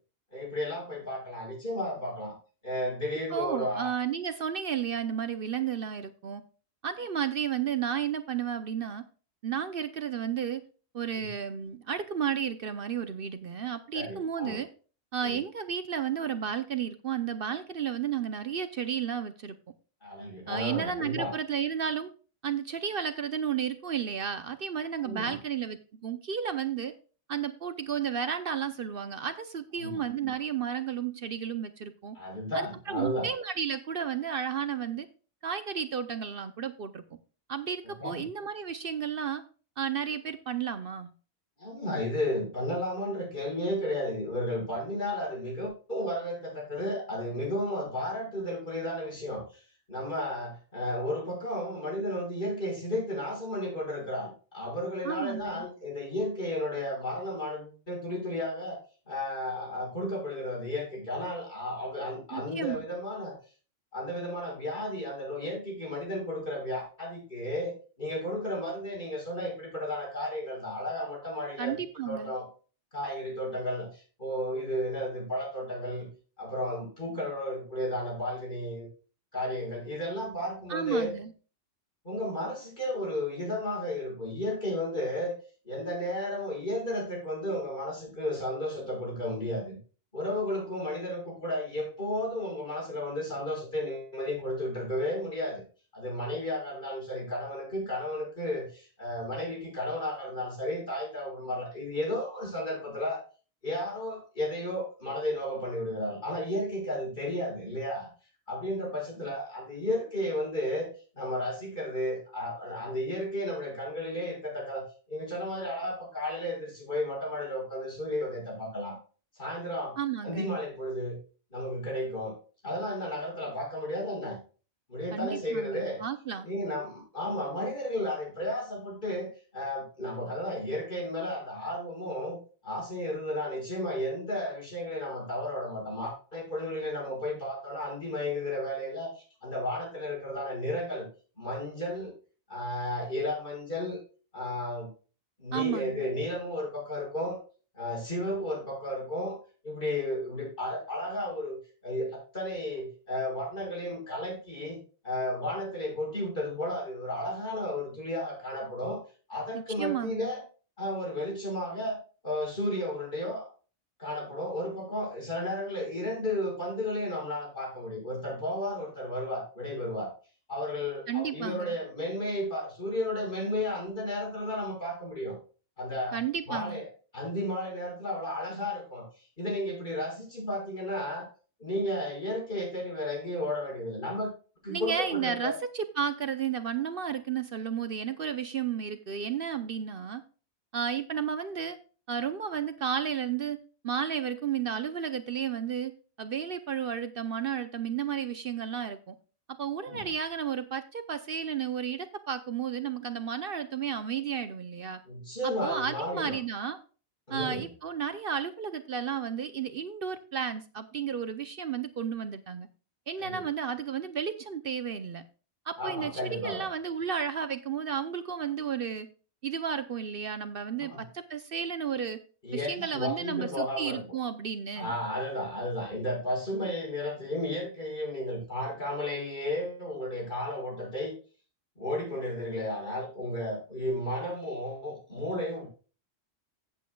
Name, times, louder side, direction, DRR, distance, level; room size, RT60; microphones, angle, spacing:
voice 1, 0.3-2.3 2.6-3.9 11.2-11.3 13.9-14.6 15.2-15.4 20.0-21.3 25.0-25.4 29.8-30.0 32.1-33.3 38.0-38.2 41.6-58.8 59.1-63.3 63.9-67.7 68.0-71.7 72.0-72.5 72.9-76.1 76.4-78.9 79.3-81.1 82.0-85.3 85.6-89.8 90.1-95.6 95.9-103.2 103.6-108.1 108.5-110.9 111.1-114.8 115.1-119.0 119.3-119.9 120.2-121.2 121.5-122.3 122.6-124.4 124.9-126.0 126.4-129.3 129.5-132.4 132.6-141.1 141.4-142.1 142.5-144.0 144.3-144.9 145.4-147.4 147.7-149.4 149.6-154.8 155.0-159.0 159.3-160.4 160.8-162.0 162.2-163.5 164.0-170.1 170.5-175.4 175.8-176.2 176.5-176.9 177.1-181.3 181.6-184.3 184.6-185.5 199.8-200.1 205.1-206.4 207.3-207.7 213.2-213.4 215.8-216.6 220.8-221.0 222.4-224.0 224.8-231.1 231.8-235.7, left 1 dB, 50° left, -2 dB, 6.0 m, -33 dB
voice 2, 3.3-6.4 6.8-9.0 9.4-10.6 10.9-14.7 15.1-19.5 20.5-22.1 22.4-26.9 27.3-32.2 32.5-35.1 35.4-37.0 37.5-39.4 39.8-41.1 55.0-55.6 62.3-62.8 71.6-72.3 80.7-81.3 120.0-120.6 125.1-126.5 145.5-146.1 159.5-160.3 171.1-171.8 176.1-176.8 184.7-190.2 190.7-191.8 192.1-193.6 193.8-195.9 196.2-199.1 199.5-205.0 205.4-206.8 207.3-212.7 213.1-215.2 215.7-219.1 219.4-222.2 222.5-224.9, right 8 dB, 60° right, 11 dB, 0.8 m, -32 dB
15.0 x 8.4 x 2.3 m, 0.37 s
omnidirectional pair, 1.2 m